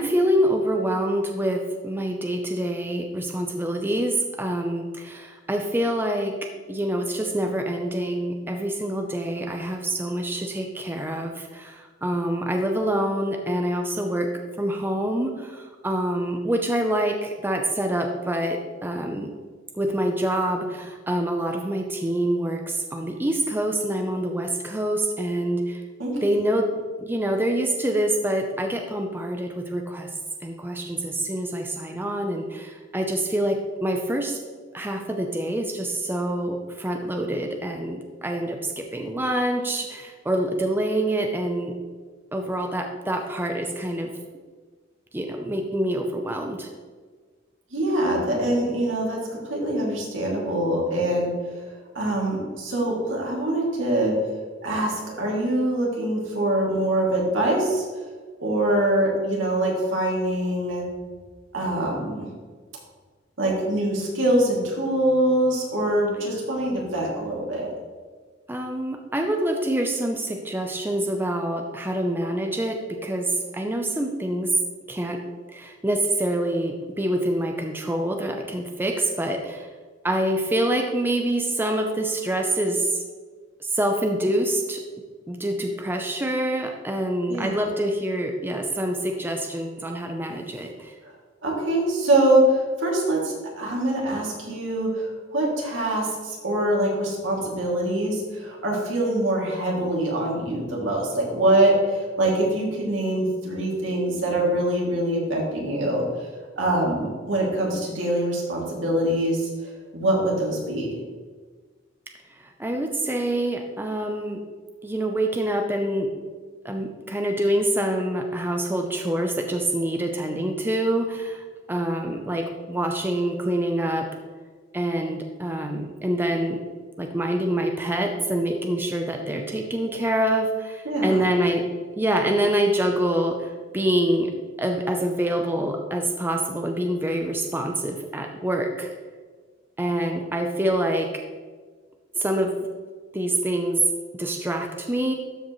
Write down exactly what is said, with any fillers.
Feeling overwhelmed with my day-to-day responsibilities. Um, I feel like, you know, it's just never ending. Every single day, I have so much to take care of. Um, I live alone and I also work from home, um, which I like that setup, but um, with my job, um, a lot of my team works on the East Coast and I'm on the West Coast, and they know, you know, they're used to this, but I get bombarded with requests and questions as soon as I sign on. And I just feel like my first half of the day is just so front loaded, and I end up skipping lunch or delaying it. And overall, that, that part is kind of, you know, making me overwhelmed. Yeah, the, and you know that's completely understandable. And um, so I wanted to ask: Are you looking for more of advice, or you know, like finding um, like new skills and tools, or just wanting to vent a little bit? Um, I would love to hear some suggestions about how to manage it, because I know some things can't necessarily be within my control that I can fix, but I feel like maybe some of the stress is self induced due to pressure. And I'd Yeah. love to hear, yeah, some suggestions on how to manage it. Okay, so first let's I'm going to ask you what tasks or like responsibilities are feeling more heavily on you the most? Like what like if you can name three things that are really really affecting you um when it comes to daily responsibilities, what would those be? I would say, um, you know, waking up and um, kind of doing some household chores that just need attending to, um, like washing, cleaning up, and um, and then like minding my pets and making sure that they're taken care of. And Yeah. then I, yeah, and then I juggle being a- as available as possible and being very responsive at work. And I feel like some of these things distract me.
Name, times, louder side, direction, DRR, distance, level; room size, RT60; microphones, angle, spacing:
voice 1, 0.0-6.3 6.7-14.3 14.6-19.3 19.8-25.8 26.2-26.7 27.0-30.1 30.4-34.4 34.7-41.7 42.3-44.1 45.1-46.7 68.5-74.5 74.9-75.2 75.5-79.7 80.0-83.0 83.6-84.8 85.3-90.9 112.3-114.4 114.8-116.1 116.6-124.1 124.7-126.6 127.0-131.7 132.0-134.3 134.6-138.9 139.8-141.1 142.1-142.6 143.1-143.8 144.2-145.1, right 1 dB, 10° right, 3 dB, 0.5 m, -26 dB
voice 2, 47.7-51.3 51.9-54.1 54.6-57.8 58.4-60.8 61.5-62.3 63.4-67.7 87.3-87.5 91.4-106.0 106.6-109.5 109.9-111.0 130.9-131.2, right 1 dB, 75° right, -3 dB, 2.5 m, -24 dB
12.5 x 5.2 x 3.1 m, 1.5 s
head